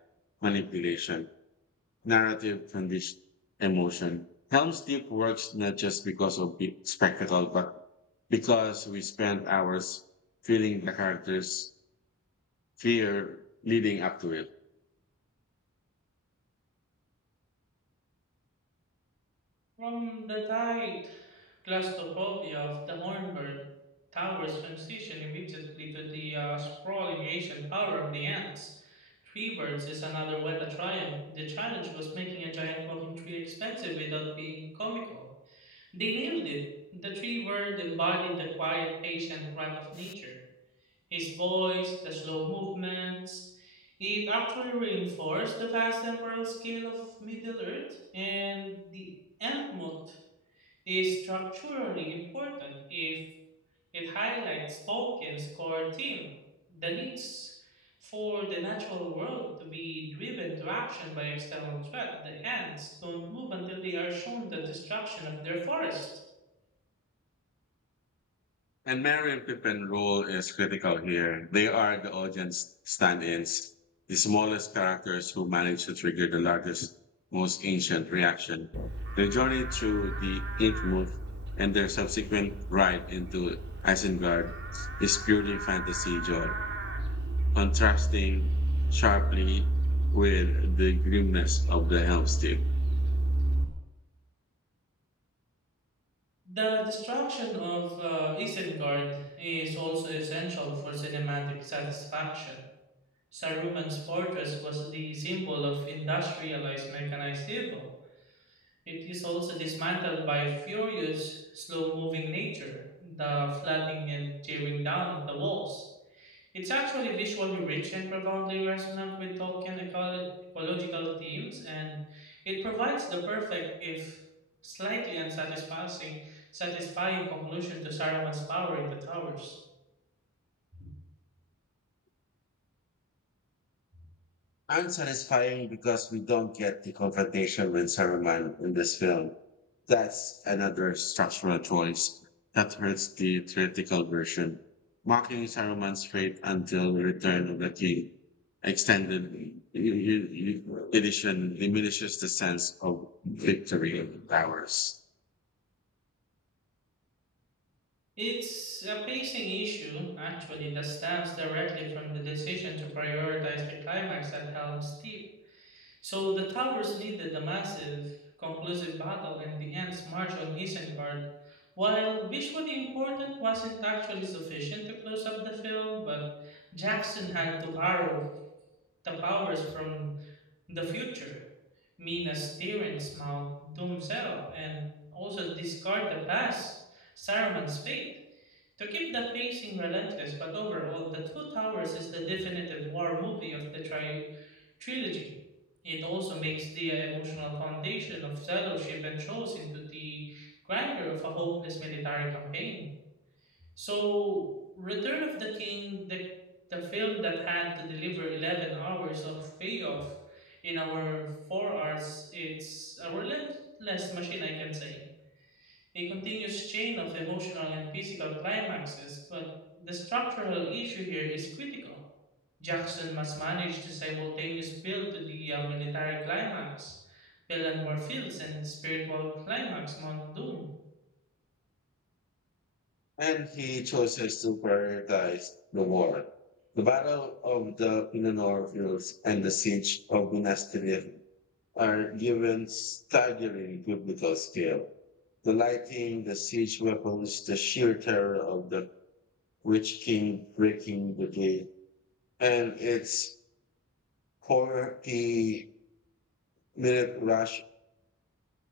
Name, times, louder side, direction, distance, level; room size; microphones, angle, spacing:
voice 1, 0.4-1.3 2.0-3.1 3.6-4.3 4.5-7.8 8.3-10.0 10.5-11.7 12.8-14.5 68.9-73.7 74.1-76.9 77.3-78.9 79.2-81.1 81.6-86.5 87.5-88.5 88.9-89.7 90.1-92.6 134.7-139.3 139.9-142.2 142.5-144.6 145.0-148.1 148.6-155.0 233.2-236.3 236.8-241.1 241.8-244.9 245.4-248.9 249.6-251.7 252.4-253.3 254.4-255.6 256.8-257.7, left 5 dB, 45° left, 0.4 m, -29 dB
voice 2, 19.8-23.6 24.1-36.6 36.9-40.4 41.1-49.1 49.4-50.2 50.9-53.2 53.9-56.3 56.7-57.5 58.0-66.1 96.4-102.6 103.3-107.9 108.9-115.8 116.1-120.3 120.5-124.2 124.6-129.6 158.2-165.2 165.5-178.3 179.0-180.3 180.7-181.4 182.0-188.0 188.8-195.3 195.8-202.9 203.8-204.4 204.8-206.2 206.7-215.0 215.6-219.4 219.8-222.0 222.6-230.7, right 1 dB, 35° right, 7.8 m, -34 dB
Livestock farm animals working animals, 78.7-93.6, right 1 dB, 55° right, 2.7 m, -29 dB
15.5 x 10.5 x 8.4 m
head